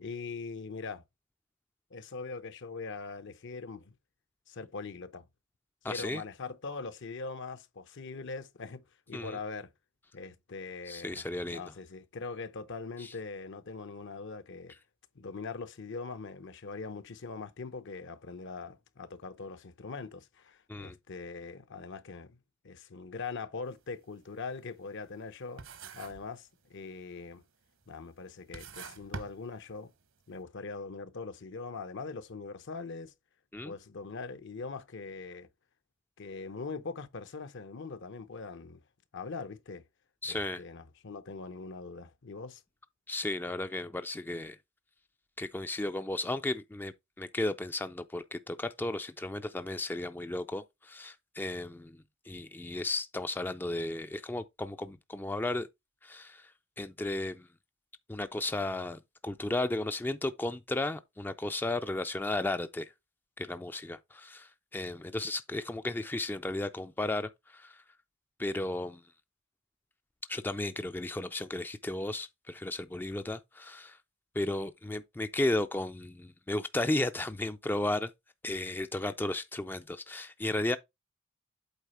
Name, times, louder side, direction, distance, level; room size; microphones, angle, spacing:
voice 1, 0.0-1.0 1.9-3.9 4.5-5.2 5.9-9.7 10.1-11.2 11.5-14.7 15.2-22.4 22.6-25.6 25.9-27.4 27.9-29.9 30.3-33.1 33.6-35.5 36.2-38.8 39.1-39.8 40.3-42.6, left 4 dB, 60° left, 0.7 m, -42 dB
voice 2, 5.8-6.2 9.1-9.4 10.9-11.6 13.0-13.1 20.7-21.0 33.5-33.7 40.2-40.6 43.1-44.6 45.4-52.0 52.3-55.7 56.0-56.5 56.8-57.5 58.1-62.9 63.4-67.8 68.4-69.0 70.3-74.0 74.3-78.1 78.4-80.8, left 2 dB, 10° left, 0.3 m, -34 dB
chalk on wooden slate, 23.7-23.9 24.3-25.3 25.6-26.3 26.6-27.2 27.8-27.9 28.4-30.0, right 4 dB, 70° right, 1.1 m, -45 dB
8.2 x 4.0 x 4.2 m
head